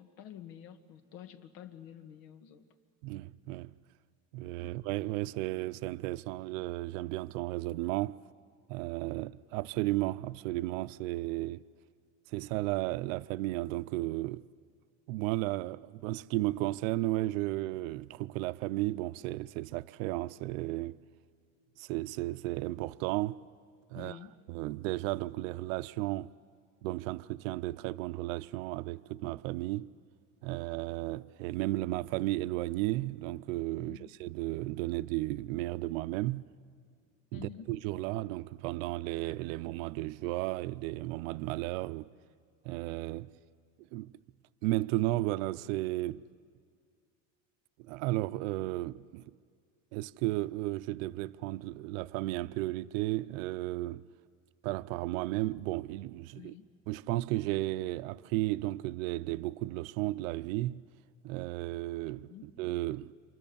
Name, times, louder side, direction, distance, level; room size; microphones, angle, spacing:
voice 1, 0.0-2.6 4.6-4.8 23.9-24.3 33.7-34.1 37.3-37.7 56.3-56.7 62.1-62.5, left 10 dB, 80° left, 1.9 m, -49 dB
voice 2, 3.0-3.7 4.3-8.2 8.7-11.6 12.3-14.5 15.1-21.0 21.8-23.4 23.9-24.2 24.5-26.3 26.8-29.9 30.4-36.5 37.3-42.1 42.6-43.3 43.9-44.1 44.6-46.2 47.8-49.3 49.9-54.0 54.6-56.5 56.9-60.8 61.2-63.1, right 18 dB, 90° right, 0.7 m, -34 dB
28.0 x 26.5 x 7.0 m
cardioid pair, 150°, 39 cm